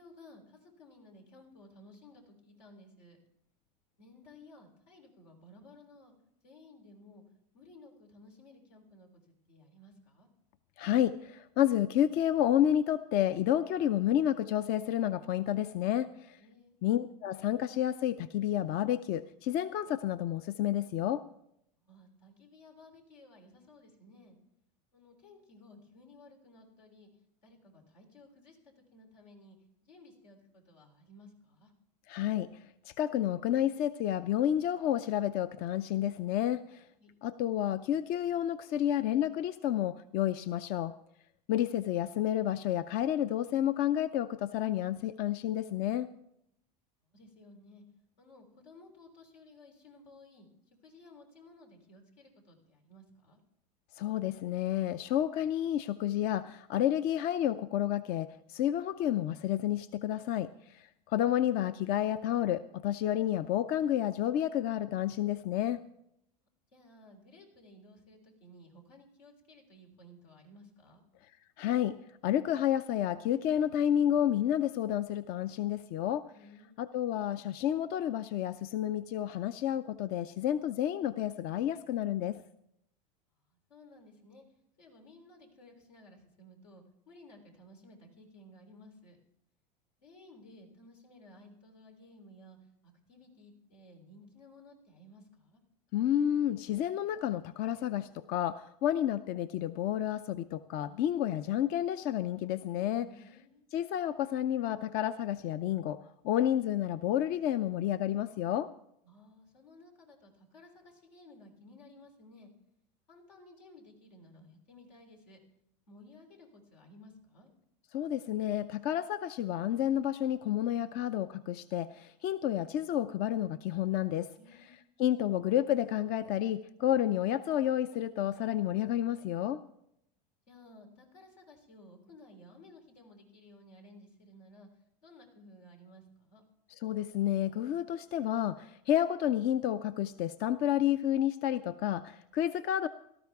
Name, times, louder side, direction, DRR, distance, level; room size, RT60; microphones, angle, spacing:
voice 1, 0.0-3.2 4.0-6.1 6.4-7.2 7.5-9.1 9.5-10.3 16.4-16.8 21.8-24.4 24.9-27.1 27.4-29.6 29.8-31.7 37.0-37.1 47.0-47.8 48.2-50.5 50.8-53.4 66.7-71.0 76.3-76.9 83.5-84.4 84.8-89.2 90.0-92.6 92.8-95.6 103.0-103.7 109.0-112.5 113.1-115.4 115.9-117.5 124.4-124.8 130.5-134.7 135.0-136.4, left 1 dB, 85° left, 1 dB, 3.7 m, -56 dB
voice 2, 10.8-16.4 16.8-21.2 32.1-32.5 32.9-36.8 37.2-40.9 41.5-46.1 54.0-65.8 71.6-76.2 76.8-82.4 95.9-103.1 103.7-106.0 106.2-108.7 117.9-124.3 125.0-129.6 136.8-142.9, left 11 dB, 50° left, 14 dB, 0.5 m, -30 dB
17.5 x 13.0 x 3.6 m, 0.77 s
hypercardioid pair, 105°, 21 cm